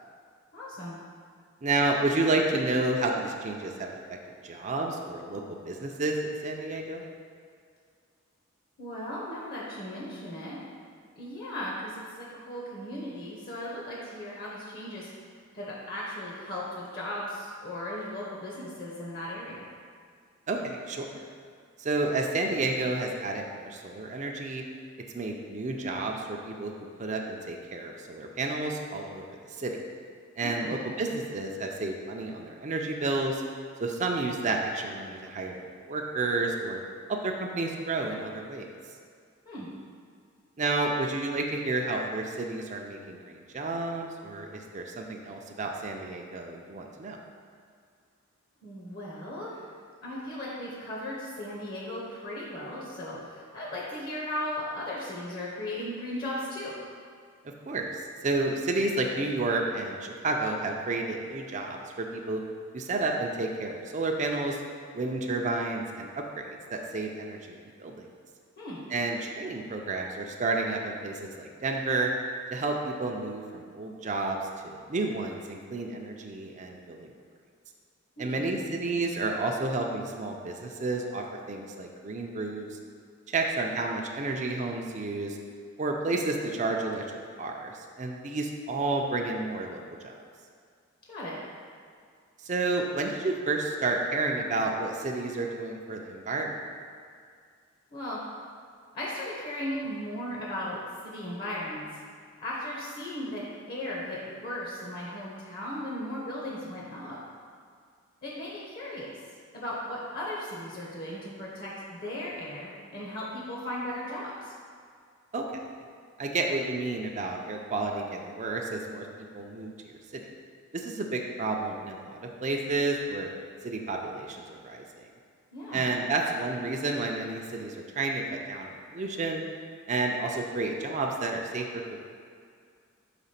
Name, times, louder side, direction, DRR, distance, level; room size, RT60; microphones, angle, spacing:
voice 1, 0.5-1.0 8.8-10.6 11.2-15.1 15.5-19.7 30.4-30.8 39.4-39.7 48.6-49.7 50.0-56.7 68.6-68.8 78.2-78.8 91.1-91.4 97.9-98.2 98.9-100.8 101.0-101.9 102.4-107.2 108.2-109.1 109.5-114.5 125.5-125.9, left 1 dB, 50° left, -5 dB, 1.0 m, -37 dB
voice 2, 1.6-4.2 4.4-7.0 20.5-21.2 21.8-24.6 25.1-26.7 27.0-29.8 30.4-33.4 33.8-36.8 37.1-38.7 40.6-47.2 57.4-62.4 62.7-64.6 64.9-68.1 68.9-72.1 72.5-74.4 74.6-77.1 78.2-82.8 83.3-85.4 85.8-90.1 92.4-96.6 115.3-115.6 116.2-119.1 119.3-120.3 120.7-123.3 123.6-125.1 125.7-129.4 129.9-132.0, right 2 dB, 35° right, 1 dB, 0.5 m, -31 dB
5.0 x 3.6 x 5.7 m, 2.2 s
head